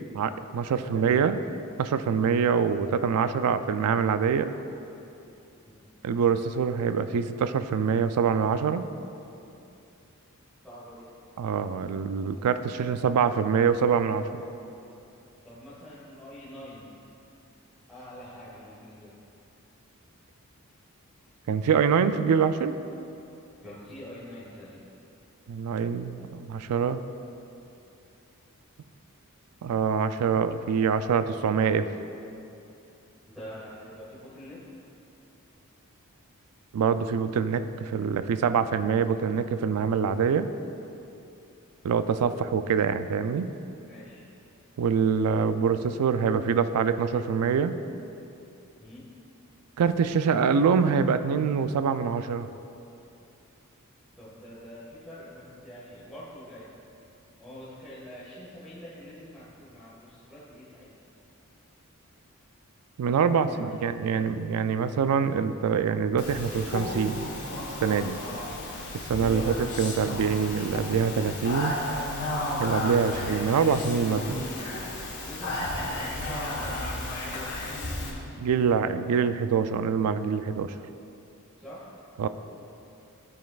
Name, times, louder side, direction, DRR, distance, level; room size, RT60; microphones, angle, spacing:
voice 1, 0.1-1.4 1.8-4.5 6.0-8.9 11.4-14.3 21.5-22.7 25.5-27.0 29.6-31.9 36.7-40.5 41.8-43.5 44.8-47.8 49.8-52.5 63.0-67.2 67.8-68.1 68.9-71.7 72.6-74.4 78.4-80.7 82.2-82.3, right 6 dB, 90° right, 11 dB, 0.3 m, -25 dB
voice 2, 0.7-1.2 5.6-5.9 10.6-11.1 15.4-16.9 17.9-19.1 23.6-24.8 33.3-34.6 43.8-44.3 48.8-49.1 54.2-56.7 57.4-60.9 63.4-63.6 64.0-64.2 68.1-68.4 69.3-69.5 75.2-76.8 77.1-77.7 81.6-81.9, equal, ahead, -11 dB, 1.4 m, -45 dB
Speech, 66.2-78.1, left 1 dB, 75° left, 1.2 m, -33 dB
12.5 x 5.3 x 2.4 m, 2.8 s
head